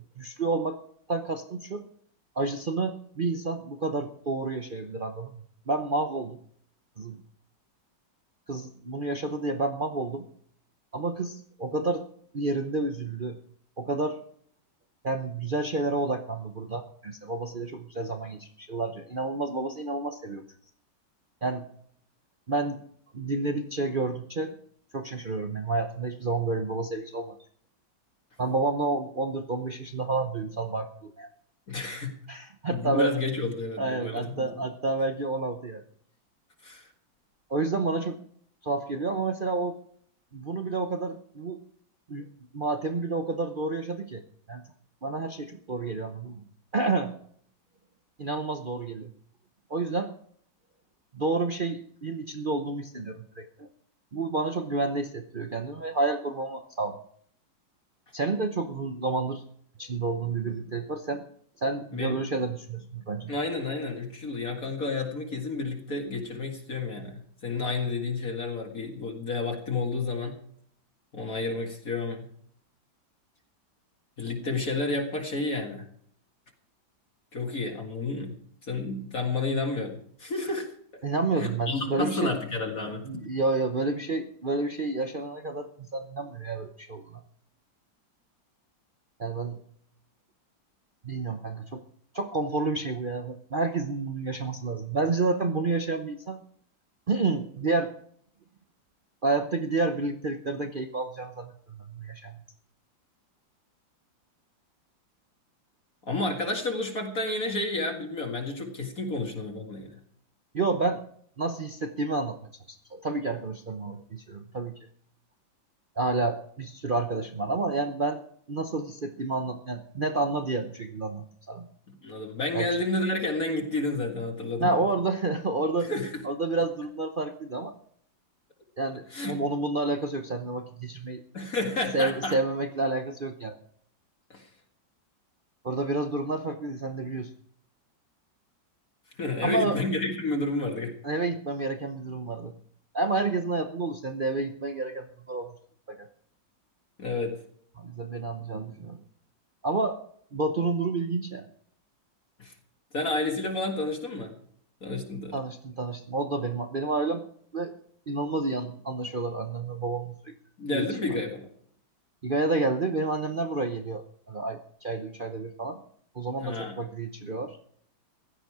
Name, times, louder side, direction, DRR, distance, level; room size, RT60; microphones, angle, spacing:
voice 1, 0.2-0.8 1.1-1.8 2.4-5.3 5.7-6.4 7.0-7.2 8.5-10.3 10.9-12.1 12.3-13.4 13.8-14.2 15.0-20.4 21.4-21.7 22.5-22.8 23.1-24.5 24.9-27.4 28.4-31.3 32.3-33.1 33.8-35.8 37.5-38.2 38.6-39.8 40.3-41.6 42.1-42.3 42.5-44.2 44.5-44.6 45.0-46.4 46.7-47.1 48.2-49.1 49.7-50.1 51.1-53.7 54.1-57.0 58.1-59.4 59.8-61.2 61.6-63.3 81.0-82.3 82.8-87.2 89.2-89.6 91.0-91.8 92.1-96.4 97.1-97.9 99.2-102.4 110.5-111.0 111.4-112.4 112.7-114.8 116.0-118.2 118.5-121.7 122.5-122.7 124.6-125.9 126.2-127.8 128.8-131.2 131.9-133.6 135.6-137.3 139.4-139.8 141.0-142.5 142.9-145.5 145.9-146.1 147.8-149.0 149.6-150.0 150.3-151.5 155.3-157.3 157.5-157.7 158.1-160.3 160.7-160.9 162.2-165.8 166.1-167.6, right 3 dB, 50° right, 6 dB, 0.6 m, -30 dB
voice 2, 31.7-32.2 32.7-34.6 36.6-36.9 61.9-62.2 63.3-70.4 71.1-72.3 74.2-75.9 77.3-81.0 81.4-83.0 106.0-110.0 121.9-124.9 125.8-126.2 129.1-129.4 131.3-132.4 134.3-134.5 139.1-140.9 147.0-147.4 152.4-152.5 152.9-154.4 154.8-155.4 160.6-161.5 166.4-166.8, left 2 dB, 45° left, 2 dB, 2.3 m, -31 dB
16.0 x 12.0 x 4.8 m, 0.62 s
omnidirectional pair, 2.1 m